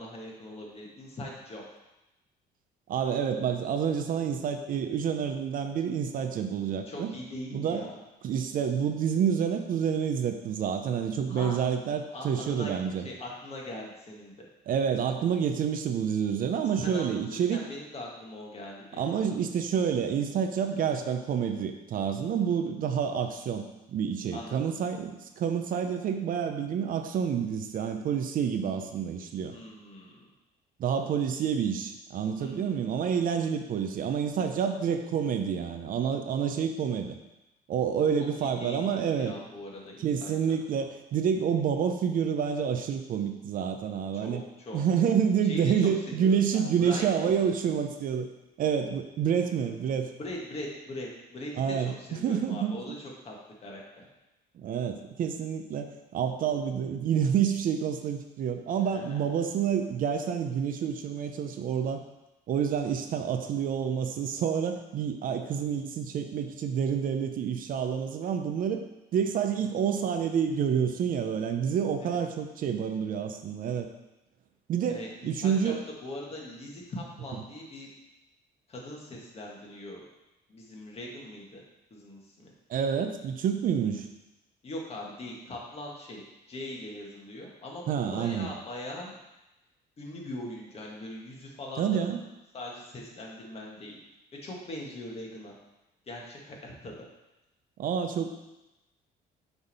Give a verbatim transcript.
daha yakın olabilir. Inside Job. Abi evet bak az önce sana Inside, üç önerimden biri Inside Job olacaktı. Çok iyi değil Bu mi da ya? işte bu dizinin üzerine kuzenime izlettim zaten. Hani çok Ha, benzerlikler taşıyordu aklına bence. şey, aklına geldi senin de. Evet aklıma getirmişti bu dizi üzerine ama Sen şöyle içerik. anlatırken benim de aklıma o geldi bir Ama an. işte şöyle Inside Job gerçekten komedi tarzında, bu daha aksiyon bir içerik. Common Anladım. Side, Common Side Effect bayağı bildiğin aksiyon dizisi, yani polisiye gibi aslında işliyor. Hmm. Daha polisiye bir iş, anlatabiliyor muyum? Ama eğlenceli bir polisiye. Ama Inside Job direkt komedi yani. Ana, ana şey komedi. O öyle bir Çok fark var iyi ama değil evet, ya bu arada Inside Job. kesinlikle direkt o baba figürü bence aşırı komikti zaten abi. Hani Çok çok. direkt Şeyi de çok seviyorum güneşi ben. güneşi Brian havaya uçurmak istiyordu. Evet, Brett mi? Brett. Brad, Brad, Brad. Brad'i de Aynen. çok seviyorum abi. O da çok tatlı karakter. Evet, kesinlikle aptal bir de. Yine hiçbir şey konusunda bir fikri yok. Ama ben babasını gerçekten güneşe uçurmaya çalışıp oradan o yüzden işten atılıyor olması, sonra bir ay kızın ilgisini çekmek için derin devleti ifşalaması falan, bunları direkt sadece ilk on saniyede görüyorsun ya böyle. Yani dizi o Evet. kadar çok şey barındırıyor aslında. Evet. Bir de Evet, Inside üçüncü Job'da bu arada Lizzie Kaplan diye bir kadın seslendiriyor. Bizim Regan mıydı kızın ismi? evet bir Türk müymüş? Yok abi değil. Kaplan şey C ile yazılıyor. Ama Ha aynen. baya baya ünlü bir oyuncu. Hani böyle yüzü falan Tabii da ya. sadece seslendirmen değil. Ve çok benziyor Regan'a. Gerçek hayatta da. Aa çok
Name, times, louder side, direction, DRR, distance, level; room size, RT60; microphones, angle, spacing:
voice 1, 0.0-1.6 6.9-8.0 11.3-11.6 12.1-12.7 13.0-14.5 16.8-19.1 24.3-24.6 29.5-30.2 32.4-32.7 33.0-33.1 38.2-40.6 44.1-44.8 45.4-47.5 50.1-53.4 53.6-54.1 58.9-59.4 69.6-69.7 74.9-75.7 76.0-77.9 78.7-80.0 80.5-81.6 81.9-82.5 84.6-89.2 90.0-92.0 92.5-94.0 94.4-95.5 96.0-97.0, left 1 dB, 35° left, -2 dB, 1.7 m, -41 dB
voice 2, 2.9-7.1 7.5-7.8 8.2-13.1 14.7-17.6 19.0-23.6 23.9-29.5 30.8-37.2 37.7-39.3 40.0-44.4 44.7-48.3 48.6-50.1 51.6-51.9 52.2-52.8 54.6-62.0 62.5-68.8 69.1-73.9 74.7-75.8 82.7-84.1 87.9-88.5 91.8-92.2 97.8-98.3, right 7 dB, 55° right, 6 dB, 0.6 m, -28 dB
6.1 x 3.5 x 5.4 m, 0.96 s
cardioid pair, 110°, 17 cm